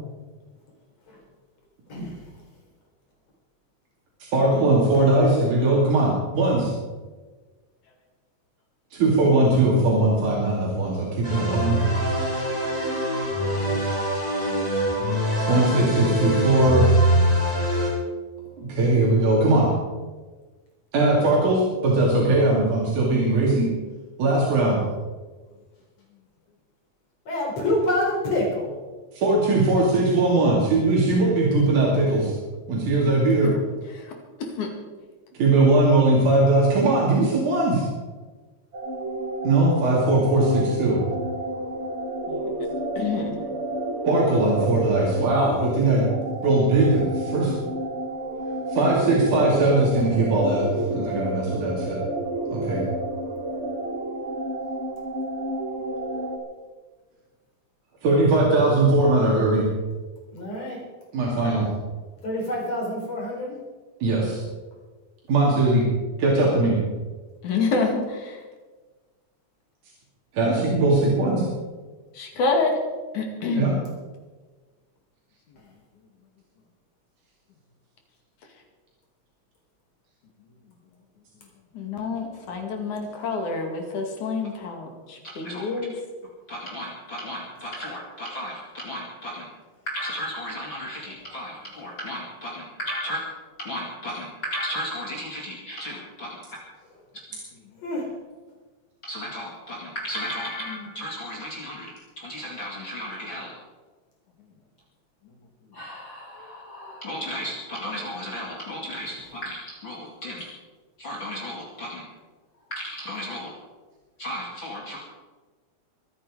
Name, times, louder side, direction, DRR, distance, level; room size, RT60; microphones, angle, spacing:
voice 1, 1.9-2.3 27.3-28.7 60.3-60.8 62.2-63.6 97.8-98.1, left 1 dB, 55° left, -1 dB, 5.4 m, -27 dB
voice 2, 4.2-6.7 8.9-11.9 15.5-16.9 18.6-19.8 20.9-23.7 24.2-24.8 29.1-32.3 32.7-33.5 35.4-37.9 39.4-41.0 44.1-46.1 46.4-47.5 48.7-52.0 52.5-52.8 58.0-59.7 61.1-61.7 64.0-64.4 65.3-65.8 66.2-66.8 70.3-71.5 73.5-73.7, right 2 dB, 80° right, -4 dB, 4.0 m, -20 dB
sound 1, 11.2-17.9, right 1 dB, 10° right, 5.3 m, -24 dB
sound 2, 38.7-56.4, right 1 dB, 45° right, 0.8 m, -30 dB
voice 3, 43.0-43.4 67.4-68.4 72.2-72.7 73.1-73.7 81.7-85.9 91.3-91.5 100.7-100.8, left 4 dB, 75° left, 3 dB, 3.7 m, -27 dB
voice 4, 86.5-89.5 89.9-93.2 93.6-96.4 99.0-103.5 105.7-110.5 111.0-112.0 112.7-113.5 114.2-115.0, equal, 40° left, -2 dB, 2.6 m, -34 dB
23.5 x 9.6 x 5.0 m, 1.3 s
omnidirectional pair, 3.5 m